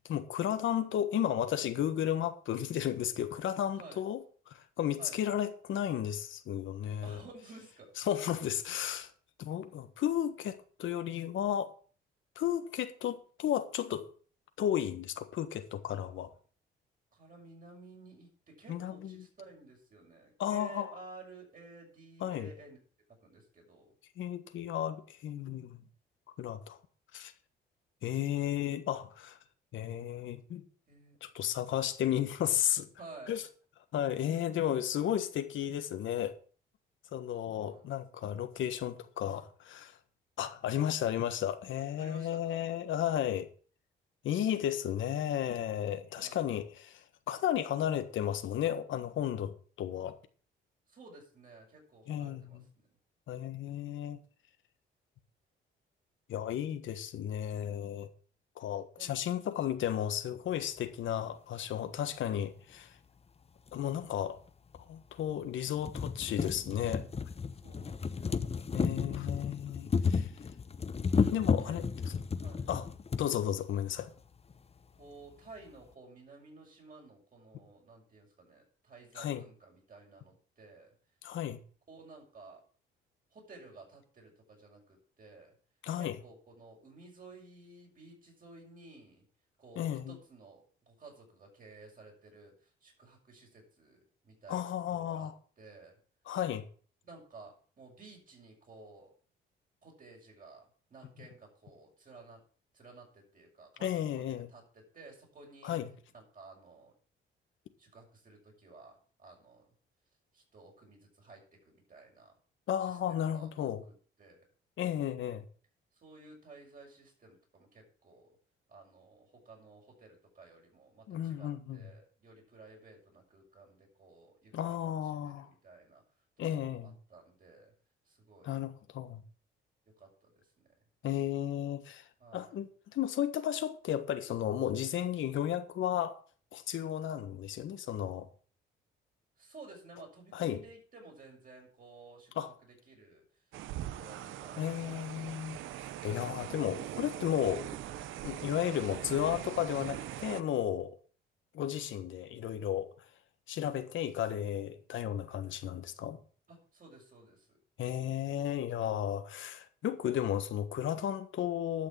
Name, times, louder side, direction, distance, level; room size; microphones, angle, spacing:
voice 1, 0.1-4.2 4.5-7.2 8.1-9.1 9.4-11.7 12.3-14.1 14.6-16.3 18.7-19.1 20.4-20.9 22.2-22.5 24.2-25.8 26.4-26.8 27.1-27.3 28.0-29.4 29.7-30.6 31.2-32.9 33.3-33.4 33.9-36.4 37.1-40.0 40.4-43.5 44.2-50.2 52.1-52.6 53.3-54.2 56.3-58.1 58.6-62.9 63.7-64.4 64.9-67.1 68.7-70.3 71.3-71.8 72.7-72.9 73.2-74.1 79.2-79.4 81.2-81.6 85.8-86.2 89.8-90.2 94.5-95.3 96.3-96.7 103.8-104.5 105.6-105.9 112.7-113.8 114.8-115.4 121.1-121.9 124.5-125.5 126.4-126.9 128.4-129.2 131.0-132.1 132.3-136.2 136.5-138.3 140.3-140.6 142.4-142.5 144.6-145.6 146.0-147.7 148.2-150.9 151.5-152.9 153.5-156.2 157.8-161.9, left 10 dB, 75° left, 1.5 m, -33 dB
voice 2, 7.0-8.1 17.1-22.8 23.2-23.9 30.9-31.2 33.0-33.4 37.4-38.3 42.0-42.7 46.1-46.5 50.9-52.9 59.0-59.1 67.5-68.4 71.2-71.7 72.3-72.7 75.0-80.9 81.9-82.6 83.3-85.5 85.9-89.2 89.6-95.3 95.6-96.0 97.0-99.1 99.8-102.4 102.7-105.8 106.1-106.9 107.8-109.7 110.3-112.3 112.8-114.4 115.9-118.3 118.7-126.0 126.5-127.7 128.0-128.6 130.0-130.7 132.2-132.5 139.4-143.4 143.8-145.3 146.2-146.4 156.5-157.6, right 3 dB, 45° right, 6.6 m, -54 dB
sound 1, 63.7-63.8 64.8-64.9 65.3-65.4 65.7-73.3 74.2-74.3 74.5-74.6, left 5 dB, 30° left, 1.0 m, -32 dB
sound 2, 143.5-150.4, right 12 dB, 85° right, 0.8 m, -42 dB
11.5 x 6.6 x 7.6 m
cardioid pair, 90°, 20 cm